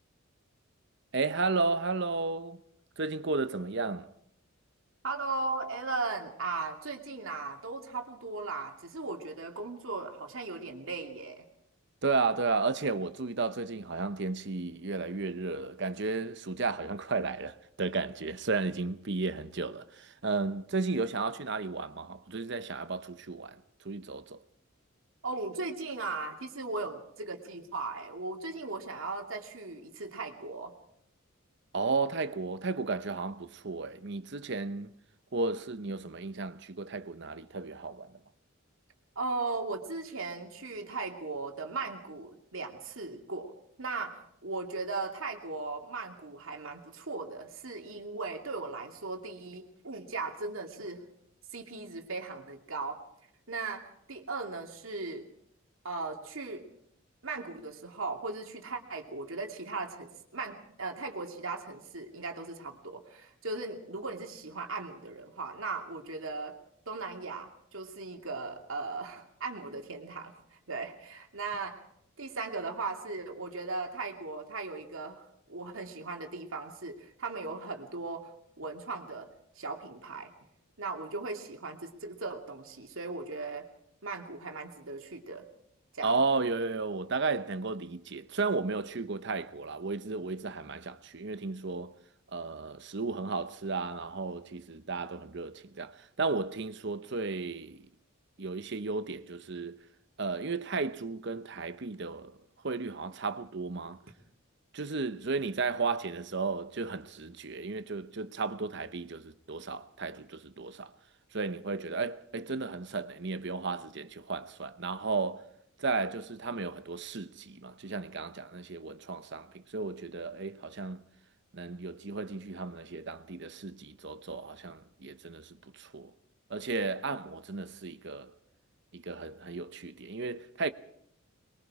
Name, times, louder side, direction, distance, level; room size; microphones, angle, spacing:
voice 1, 1.1-2.6 3.0-4.1 12.0-23.6 23.8-24.4 31.7-34.9 35.3-38.1 86.0-91.9 92.3-97.9 98.4-99.8 100.2-102.4 102.6-104.0 104.7-110.9 111.3-115.5 115.8-121.0 121.5-126.1 126.5-128.3 128.9-130.7, right 3 dB, 55° right, 0.9 m, -33 dB
voice 2, 5.0-11.4 25.2-30.7 39.2-43.5 43.8-51.0 51.5-53.0 53.5-55.2 55.8-56.7 57.2-66.5 66.9-71.8 72.2-75.2 75.5-79.3 79.6-80.3 80.8-83.7 84.0-85.5 85.9-86.1, right 3 dB, 75° right, 2.7 m, -37 dB
24.0 x 22.0 x 4.9 m
head